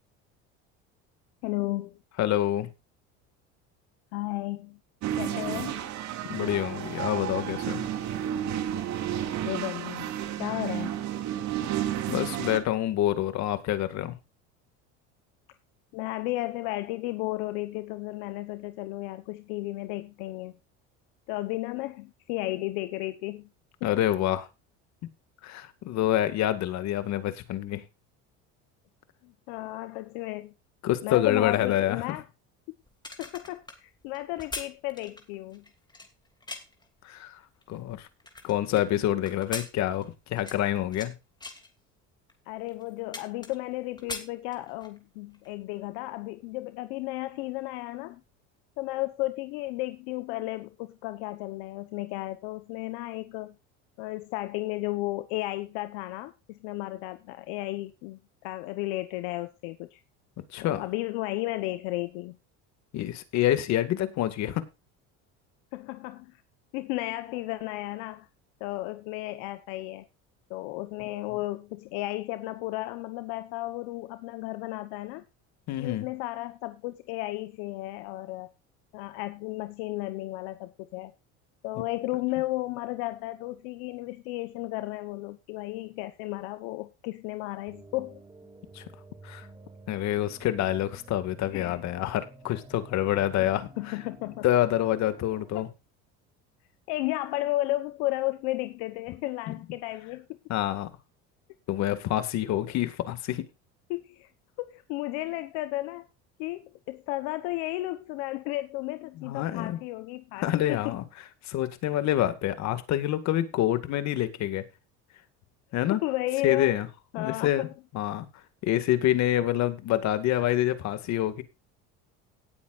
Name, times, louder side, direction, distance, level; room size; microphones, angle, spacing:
voice 1, 1.4-2.0 4.1-4.8 5.2-5.9 9.1-10.9 15.9-20.5 21.3-23.5 23.8-23.9 29.2-30.5 31.0-32.2 33.2-35.6 42.5-48.2 48.8-53.5 54.0-60.0 60.6-62.4 65.7-66.4 66.7-68.3 68.6-70.1 70.5-75.2 75.8-78.5 78.9-81.1 81.6-88.2 91.5-91.8 93.4-93.5 93.8-94.4 96.9-100.4 103.9-104.3 104.6-106.0 106.4-111.0 115.9-116.8 117.1-117.7, left 19 dB, 80° left, 1.1 m, -33 dB
voice 2, 2.2-2.7 6.2-7.8 12.1-14.2 23.8-24.5 25.4-27.8 30.8-32.2 37.0-37.4 37.7-38.1 38.4-41.1 60.5-60.8 62.9-64.6 71.3-71.4 75.7-76.1 88.7-88.8 89.2-89.5 89.9-93.9 94.4-95.7 99.5-99.6 100.5-100.9 101.7-103.4 109.2-109.8 110.4-111.1 111.4-114.6 115.7-116.0 116.4-116.9 117.2-117.7 117.9-118.3 118.6-121.4, left 13 dB, 60° left, 2.1 m, -27 dB
sound 1, 5.0-12.6, right 10 dB, 60° right, 2.4 m, -32 dB
sound 2, 32.9-36.9 37.4-38.8 39.3-41.1 41.4-41.7 42.3-42.4 42.7-43.7 44.0-45.0 45.3-45.5, left 3 dB, 15° left, 2.8 m, -41 dB
sound 3, 87.7-95.7, right 2 dB, 15° right, 3.3 m, -51 dB
18.5 x 8.6 x 2.5 m
supercardioid pair, 110°, 32 cm